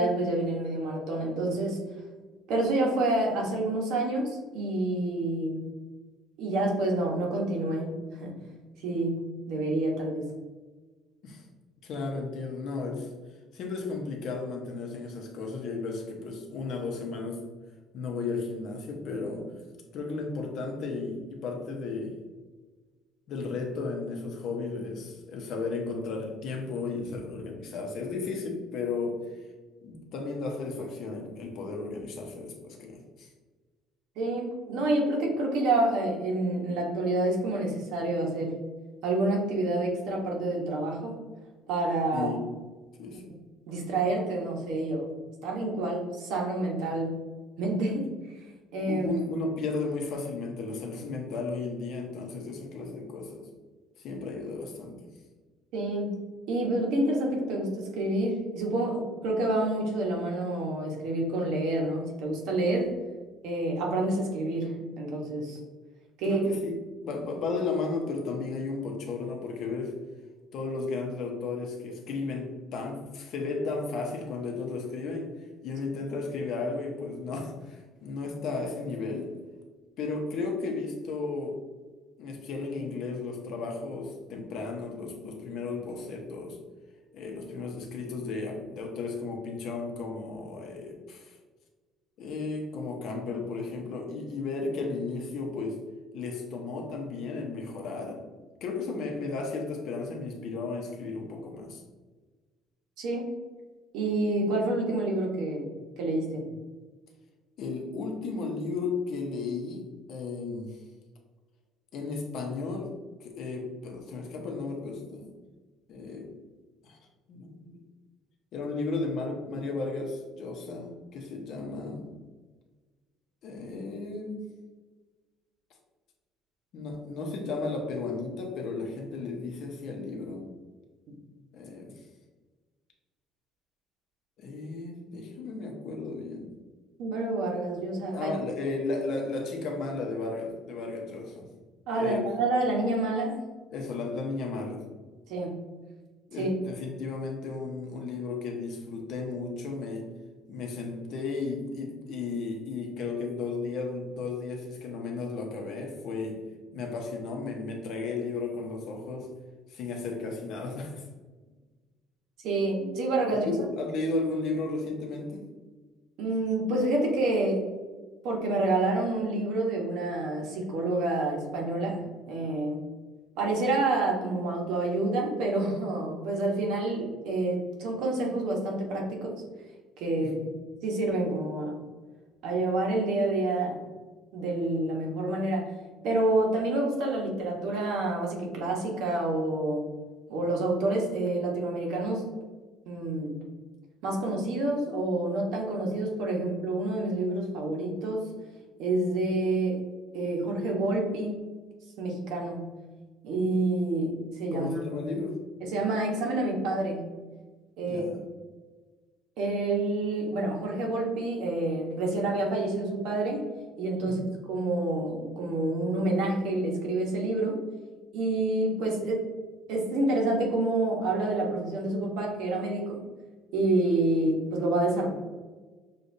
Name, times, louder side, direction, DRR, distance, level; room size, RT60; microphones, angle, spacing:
voice 1, 0.0-1.8 2.5-5.6 6.4-7.9 8.2-8.3 8.8-9.2 9.5-10.2 34.2-38.5 39.0-41.1 41.7-42.4 43.7-45.1 45.4-47.1 47.6-48.1 48.7-49.0 55.7-56.2 56.5-62.9 63.4-65.6 66.2-66.4 103.0-103.3 103.9-105.7 106.0-106.4 131.1-131.2 137.0-138.3 141.9-143.4 145.3-145.6 146.4-146.5 162.4-163.5 166.2-167.6 168.2-172.8 173.4-179.3 180.0-180.4 180.8-181.8 182.4-183.8 184.3-185.7 186.0-189.9 190.3-192.2 192.9-193.4 194.0-198.2 198.8-199.8 200.1-201.4 202.0-202.6 203.2-204.7 205.6-207.1 207.8-208.1 209.4-213.4 213.8-214.2 214.5-217.6 218.1-219.2 219.7-223.0 223.5-225.1, right 2 dB, 75° right, 0 dB, 1.1 m, -28 dB
voice 2, 11.8-13.1 13.5-17.4 17.9-19.4 19.9-22.1 23.3-29.3 29.8-33.3 42.1-42.4 43.0-43.3 48.8-53.5 54.0-55.0 66.2-66.8 67.0-70.0 70.5-75.3 75.6-79.3 80.0-81.6 82.2-86.6 87.1-91.4 92.2-95.8 96.1-98.2 98.6-101.8 107.6-110.7 111.9-112.9 113.2-115.3 115.9-116.3 116.8-117.0 117.3-117.8 118.5-122.1 123.4-124.4 126.7-130.5 131.5-131.9 134.4-136.5 138.1-141.5 142.0-142.2 143.7-144.8 146.3-150.1 150.5-156.4 156.7-159.3 159.7-161.0 163.3-165.4 180.2-180.3 204.5-205.4 207.8-208.2 214.0-214.3, left 3 dB, 55° left, 2 dB, 0.8 m, -34 dB
6.4 x 2.4 x 2.7 m, 1.3 s
cardioid pair, 170°, 0 cm